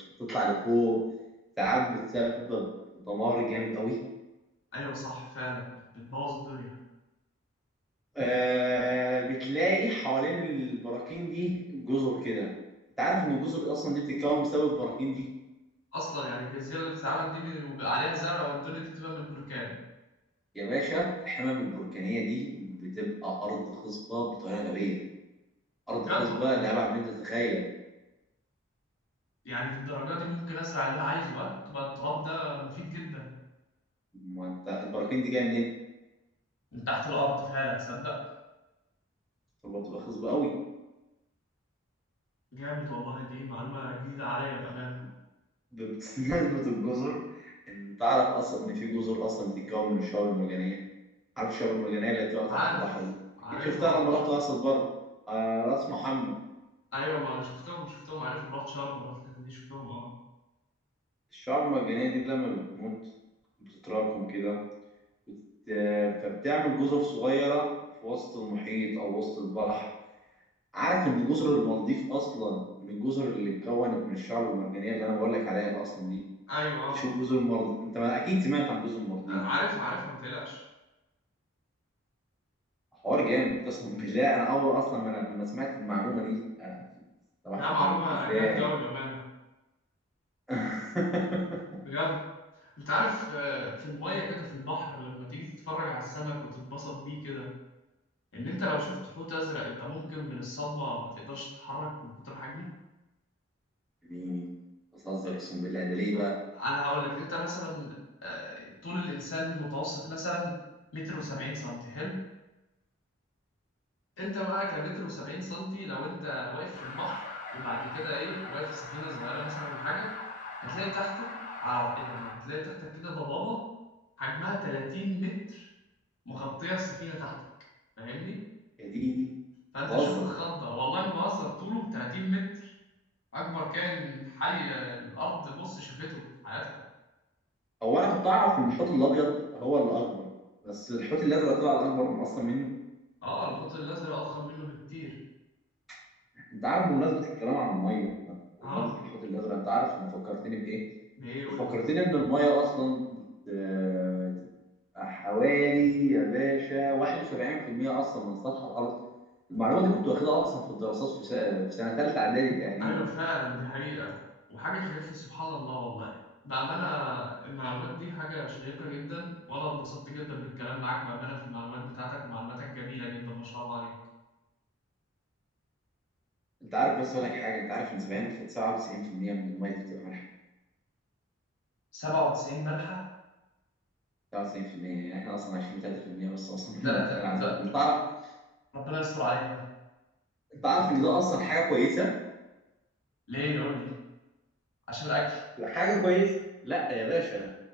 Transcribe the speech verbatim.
تطلع لفوق، ساعات بتسبب دمار جامد قوي. ايوه صح فعلا، بتبوظ الدنيا. آه بتلاقي حوالين البراكين دي جزر كده. انت عارف ان الجزر دي اصلا دي بتتكون بسبب البراكين دي. اصلا يعني الجزيره اللي بتتعمل دي بي- وبيبقى عليها زرع والدنيا دي بتبقى من البركان. يا باشا الحمم البركانيه دي بتبقى ارض خصبه بطريقه غبيه، ارض بجد خصبه والله. لأبعد من تتخيل. يعني للدرجه دي ممكن ازرع اللي انا عايزه بقى؟ تبقى التراب ده مفيد جدا. ما انت البراكين دي جايه منين؟ من تحت الارض فعلا، تصدق. التربه بتبقى خصبه قوي. جامد والله، دي معلومه جديده عليا بامانه. بمناسبه الجزر، انت تعرف اصلا ان في جزر اصلا بتتكون من الشعاب المرجانيه؟ عارف الشعاب المرجانيه اللي بتبقى تحت البحر عارف دي؟ اكيد شفتها عارفها لما رحت رحت. راس البر. آه راس محمد. ايوه ما شفتهم شفتهم عارفهم، رحت شرم ورحت الحتت دي شفتهم اه. الشعاب المرجانيه دي لما بتموت بتتراكم كده، بت... فبتعمل جزر صغيره في وسط المحيط او وسط البحر. عارف ان جزر المالديف اصلا من الجزر اللي اتكونت من الشعب المرجانيه اللي انا بقول لك عليها اصلا دي. ايوه اه. شوف جزر المالديف، انت ما اكيد سمعت عن جزر المالديف. عارفها عارفها ما تقلقش. حوار جامد قسما بالله. انا اول اصلا ما أنا لما سمعت المعلومه دي انا لا استبحت دماغي معلومه جامده ازاي. قوي بامانه. بجد. انت عارف آه، في الميه كده في البحر لما تيجي تتفرج على السمك وتتبسط بيه كده، ان انت لو شفت حوت ازرق انت ممكن من الصدمه ما تقدرش تتحرك من كتر حجمه. مين؟ بتهزر اقسم بالله، ده ليه بقى؟ انا هقول لك انت مثلا، آه، طول الانسان المتوسط مثلا متر وسبعين سنتي، حلو. انت بقى كمتر وسبعين سنتي لو انت واقف في البحر وبعد كده ايه واقف في سفينه صغيره مثلا ولا حاجه، هتلاقي تحتك ع- يعني هتلاقي تحتك كده ضبابه حجمها ثلاثين متر مغطيه السفينه تحتك، فاهمني؟ يا ديني. فانت شوف بتهزر. الخضه، والله ما بهزر، طوله ثلاثين متر. اكبر كائن حي الارض بص شافته في حياتها. هو انا كنت اعرف ان الحوت الابيض هو اللي اكبر، بس الحوت الازرق طلع الاكبر من اصلا منه. اه الحوت الازرق اضخم منه بكتير. انت عارف بمناسبه الكلام عن الميه، اه. بمناسبه الحوت الازرق، انت عارف انت فكرتني بايه؟ بايه قول لي. فكرتني ان الميه اصلا بت... تبقى حوالي يا باشا واحد وسبعين في المية اصلا من سطح الارض. المعلومه دي كنت واخدها اصلا في الدراسات في سنه في سنه ثالثه اعدادي ايوه تقريبا. فعلا دي حقيقه. وحاجه يا اخي سبحان الله والله، بامانه المعلومات دي حاجه شيقه جدا، وانا اتبسطت جدا بالكلام معاك بامانه في المعلومات بتاعتك، ومعلوماتك جميله جدا ما شاء الله عليك. انت عارف بس اقول لك حاجه، انت عارف ان سبعين سبعة وتسعين في المية من الميه دي بتبقى مالحه. سبعة وتسعين ملحه؟ سبعة وتسعين في المية يعني احنا اصلا عايشين ب ثلاثة في المية بس اصلا من ده المحيط ده العذبي. ده انت تعرف، ربنا يستر علينا بقى. انت عارف ان ده اصلا حاجه كويسه. ليه؟ قول لي. عشان الاكل؟ حاجه كويسه لا يا باشا،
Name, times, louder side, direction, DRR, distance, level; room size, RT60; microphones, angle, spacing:
voice 1, 0.2-1.0 1.6-2.7 2.9-4.0 8.1-12.5 13.0-15.3 20.5-25.0 25.9-27.6 34.1-35.7 39.6-40.5 45.7-50.8 51.4-53.1 53.6-54.8 55.3-56.4 61.3-62.9 63.8-64.6 65.7-67.7 68.0-69.9 70.7-76.2 76.9-79.5 83.0-86.8 87.4-88.0 88.3-88.7 90.5-91.8 104.0-104.5 105.0-106.4 128.8-129.3 129.9-130.3 137.8-140.3 140.6-142.7 146.5-150.8 151.4-153.0 153.5-154.5 154.9-158.9 159.5-163.0 176.6-180.2 184.3-188.0 190.5-192.1 195.6-196.4 196.6-197.5, right 1 dB, ahead, -7 dB, 0.6 m, -29 dB
voice 2, 4.7-6.7 15.9-19.8 26.1-26.6 29.4-33.3 36.7-38.2 42.5-45.0 52.4-52.8 53.4-54.1 56.9-60.1 76.5-77.0 79.3-80.6 87.6-89.2 91.8-92.2 92.8-97.5 98.3-102.7 105.2-105.3 106.1-106.2 106.5-107.9 108.2-110.6 110.9-112.2 114.2-117.2 117.5-120.1 120.6-121.3 121.6-123.6 124.2-125.7 126.3-127.3 128.0-128.4 129.7-132.7 133.3-136.8 143.2-145.1 148.6-148.9 151.2-151.7 162.8-164.2 164.5-166.2 166.4-173.9 181.9-183.0 186.8-187.6 188.7-189.6 193.3-193.9 194.9-195.4, left 1 dB, 80° left, -5 dB, 0.9 m, -34 dB
sound 1, 116.7-122.3, left 3 dB, 40° left, 0.3 m, -41 dB
2.9 x 2.4 x 2.2 m, 0.99 s
head